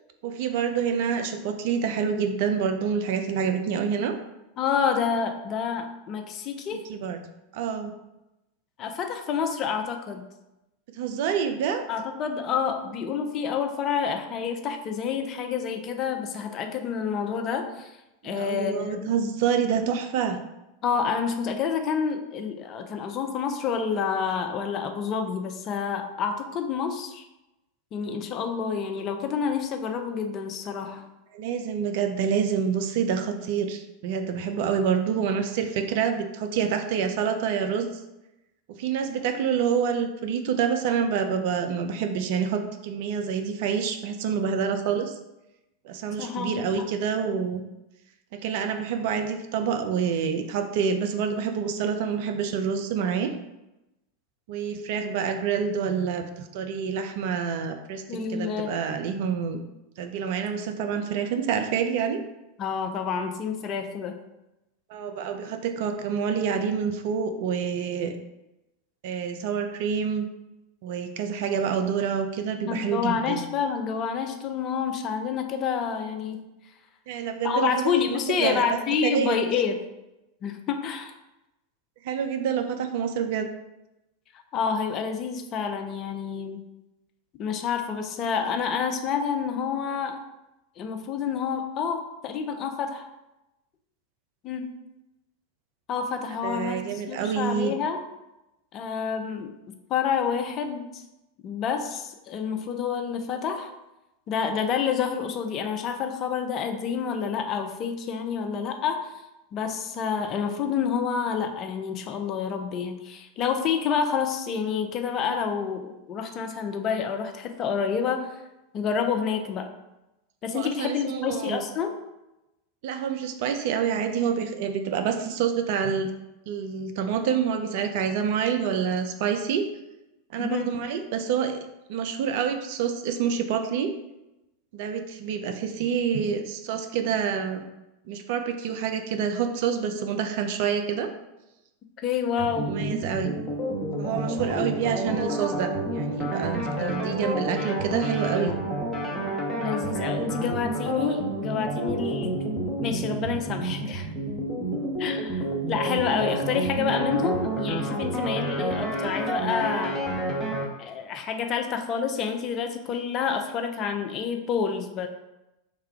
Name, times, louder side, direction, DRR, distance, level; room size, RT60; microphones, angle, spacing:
voice 1, 0.2-4.2 6.9-7.2 7.5-7.9 11.0-11.8 18.2-20.4 31.3-37.9 38.8-45.1 45.9-47.6 48.3-53.3 54.5-58.0 58.3-59.6 60.0-62.2 64.9-68.1 69.0-70.3 70.8-73.4 77.1-78.7 79.0-79.4 82.0-83.5 96.4-97.7 120.5-121.6 122.8-126.1 126.5-129.6 130.3-131.6 131.9-133.9 134.7-137.7 138.1-141.1 142.7-143.4 144.0-148.6, right 7 dB, 55° right, 6 dB, 0.4 m, -27 dB
voice 2, 4.6-6.8 8.8-10.3 11.9-17.9 18.2-19.1 20.8-27.2 27.9-31.0 46.2-46.9 58.1-58.8 62.6-64.1 72.6-76.4 77.4-79.8 80.4-81.1 84.5-86.6 87.4-90.2 90.8-93.1 94.4-94.7 95.9-98.0 98.7-101.0 101.4-103.7 104.3-109.1 109.5-118.4 118.7-119.7 120.4-121.9 130.4-130.7 142.0-142.7 149.6-152.4 152.8-154.1 155.0-160.0 160.8-165.1, left 6 dB, 40° left, 5 dB, 0.5 m, -28 dB
sound 1, 142.4-160.7, right 1 dB, 15° left, 1.0 m, -29 dB
3.3 x 2.4 x 4.4 m, 0.94 s
figure-of-eight pair, 90°, 0 cm